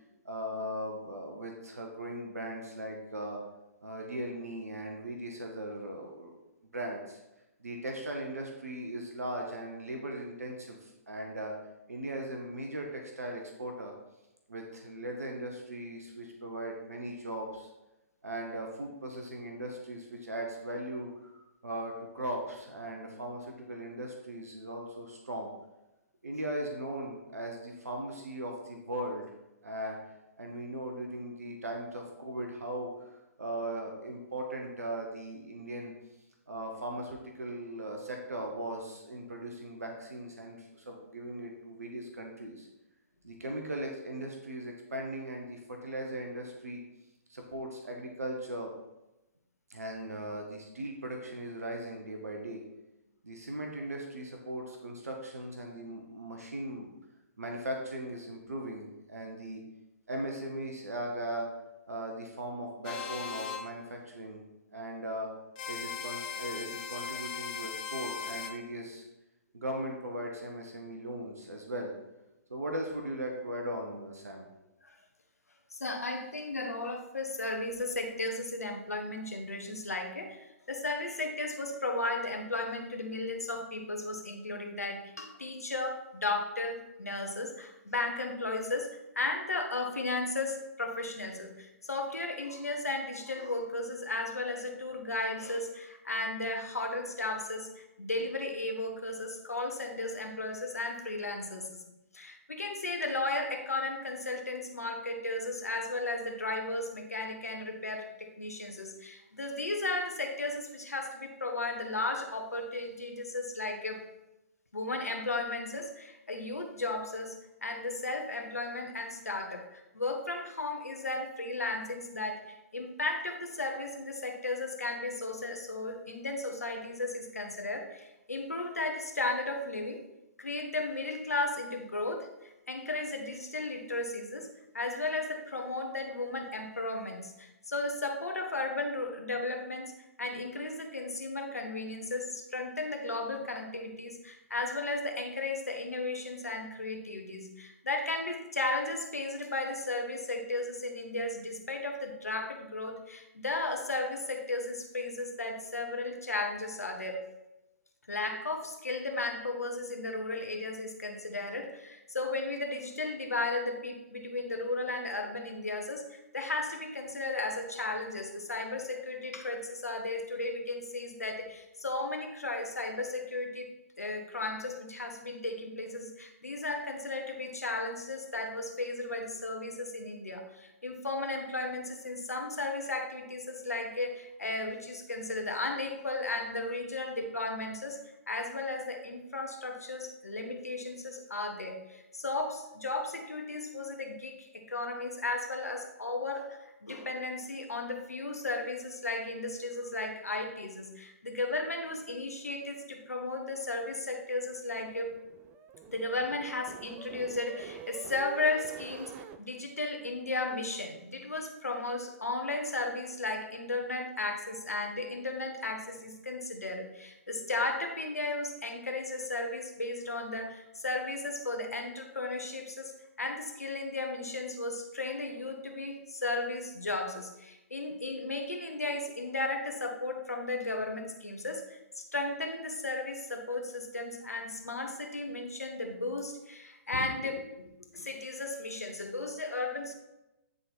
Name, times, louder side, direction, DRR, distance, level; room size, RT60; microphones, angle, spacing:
voice 1, 0.2-3.4 3.8-6.3 6.7-7.2 7.6-11.5 11.9-13.9 14.5-17.7 18.2-25.5 26.2-29.3 29.6-30.0 30.4-33.1 33.4-35.9 36.5-42.7 43.2-46.8 47.3-48.7 49.7-52.6 53.2-56.9 57.4-59.6 60.1-61.5 61.9-64.4 64.7-65.3 65.7-69.1 69.5-72.0 72.5-74.4, right 1 dB, 75° right, 2 dB, 1.1 m, -38 dB
sound 1, 62.8-63.6 65.6-68.5, left 6 dB, 35° left, 0.8 m, -38 dB
voice 2, 75.7-101.8 102.1-114.0 114.7-130.0 130.4-134.5 134.7-139.9 140.2-157.3 158.1-173.7 174.0-188.0 188.3-205.2 205.9-222.9 223.2-239.9, left 2 dB, 75° left, 4 dB, 1.2 m, -35 dB
sound 2, 204.7-209.4, right 7 dB, 20° right, 0.3 m, -47 dB
9.4 x 4.0 x 4.4 m, 0.96 s
figure-of-eight pair, 125°, 8 cm